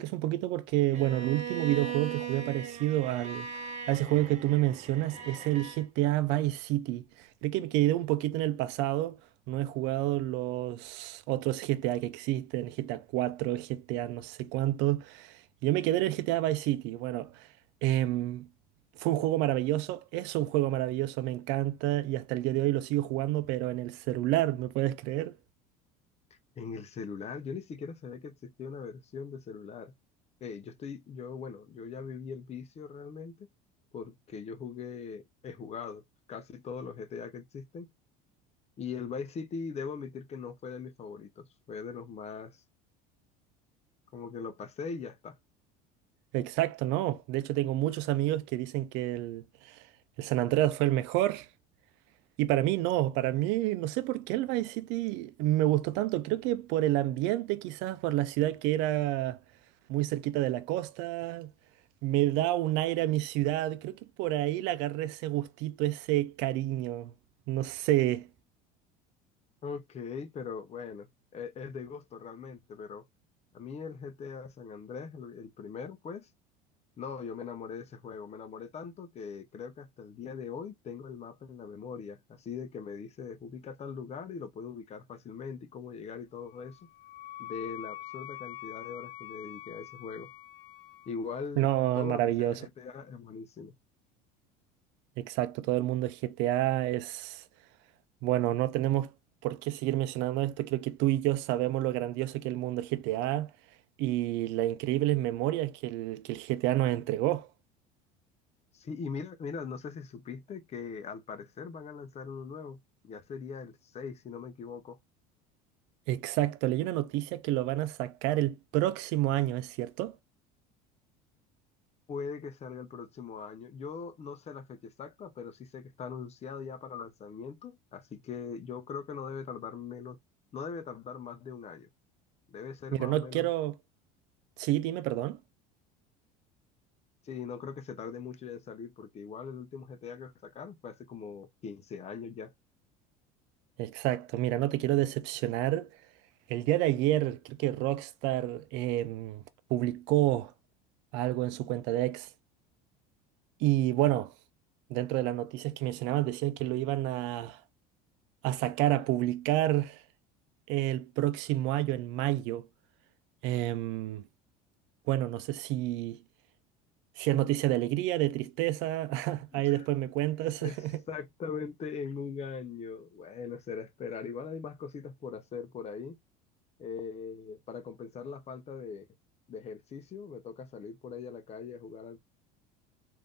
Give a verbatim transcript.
que es un poquito porque, bueno, el último videojuego que jugué parecido al, a ese juego que tú me mencionas es el G T A Vice City. Creo que me quedé un poquito en el pasado. No he jugado los otros G T A que existen, G T A cuatro, G T A no sé cuánto. Yo me quedé en el G T A Vice City. Bueno, em, fue un juego maravilloso, es un juego maravilloso, me encanta y hasta el día de hoy lo sigo jugando, pero en el celular, ¿me puedes creer? En el celular, yo ni siquiera sabía que existía una versión de celular. Eh, yo estoy, yo, bueno, yo ya viví el vicio realmente porque yo jugué, he jugado casi todos los G T A que existen y el Vice City debo admitir que no fue de mis favoritos, fue de los más, como que lo pasé y ya está. Exacto, no. De hecho, tengo muchos amigos que dicen que el, el San Andreas fue el mejor. Y para mí no, para mí no sé por qué el Vice City me gustó tanto. Creo que por el ambiente, quizás por la ciudad que era muy cerquita de la costa. Me da un aire a mi ciudad. Creo que por ahí le agarré ese gustito, ese cariño. No sé. Ok, pero bueno, e- es, de gusto realmente, pero a mí el G T A San Andrés, el, el primero, pues, no, yo me enamoré de ese juego, me enamoré tanto que creo que hasta el día de hoy tengo el mapa en la memoria, así de que me dice ubica tal lugar y lo puedo ubicar fácilmente y cómo llegar y todo eso, de la absurda cantidad de horas que le dediqué a ese juego. Igual, No, todo lo que sea maravilloso. G T A es buenísimo. Exacto, todo el mundo de G T A es... Bueno, no tenemos por qué seguir mencionando esto. Creo que tú y yo sabemos lo grandioso que es el mundo G T A y las increíbles memorias que el, que el G T A nos entregó. Sí, y mira, mira, no sé si supiste que al parecer van a lanzar uno nuevo. Ya sería el seis si no me equivoco. Exacto, leí una noticia que lo van a sacar el próximo año, ¿es cierto? Puede que salga el próximo año. Yo no sé la fecha exacta, pero sí sé que está anunciado ya para lanzamiento. Así que yo creo que no debe tardar menos, no debe tardar más de un año. Debe ser Mira, más o no menos. quiero... Sí, dime, perdón. Sí, no creo que se tarde mucho ya en salir, porque igual el último G T A que sacaron fue hace como quince años ya. Exacto, mira, no te quiero decepcionar. El día de ayer creo que Rockstar em, publicó algo en su cuenta de X. Y bueno, dentro de las noticias que mencionabas decía que lo iban a, a sacar, a publicar el próximo año, en mayo. Em, bueno, no sé si, si es noticia de alegría, de tristeza, ahí después me cuentas. Exactamente en un año. Bueno, será esperar. Igual hay más cositas por hacer por ahí. Eh, para compensar la falta de, de ejercicio, me toca salir por ahí a la calle a jugar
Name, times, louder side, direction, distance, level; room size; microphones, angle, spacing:
voice 1, 0.0-3.5 3.9-9.2 9.5-17.5 17.8-18.5 19.0-25.4 46.3-49.9 50.2-51.5 52.4-59.4 59.9-61.5 62.0-67.1 67.5-68.3 91.6-92.6 95.2-97.4 98.2-99.1 99.4-103.5 104.0-107.5 116.1-120.2 132.9-133.8 134.6-135.4 143.8-145.9 146.5-149.4 149.7-150.5 151.1-152.3 153.6-154.3 154.9-157.6 158.4-160.0 160.7-162.7 163.4-164.2 165.1-166.2 167.2-170.9, right 15 dB, 65° right, 0.5 m, -29 dB
Bowed string instrument, 0.9-5.8, right 7 dB, 35° right, 1.0 m, -39 dB
voice 2, 26.6-29.9 30.4-33.5 33.9-36.0 36.3-37.9 38.8-42.6 44.1-45.4 69.6-71.1 71.3-73.0 73.5-76.3 77.0-86.8 87.4-90.3 91.1-91.7 92.0-93.7 108.7-112.8 113.0-115.0 122.1-130.2 130.5-131.9 132.5-133.5 137.2-142.5 169.5-169.9 170.6-170.8 171.1-176.2 176.8-179.1 179.5-182.2, left 6 dB, 30° left, 0.8 m, -41 dB
Wind instrument woodwind instrument, 86.5-91.2, left 14 dB, 60° left, 0.9 m, -45 dB
3.4 x 2.7 x 3.8 m
supercardioid pair, 105°, 20 cm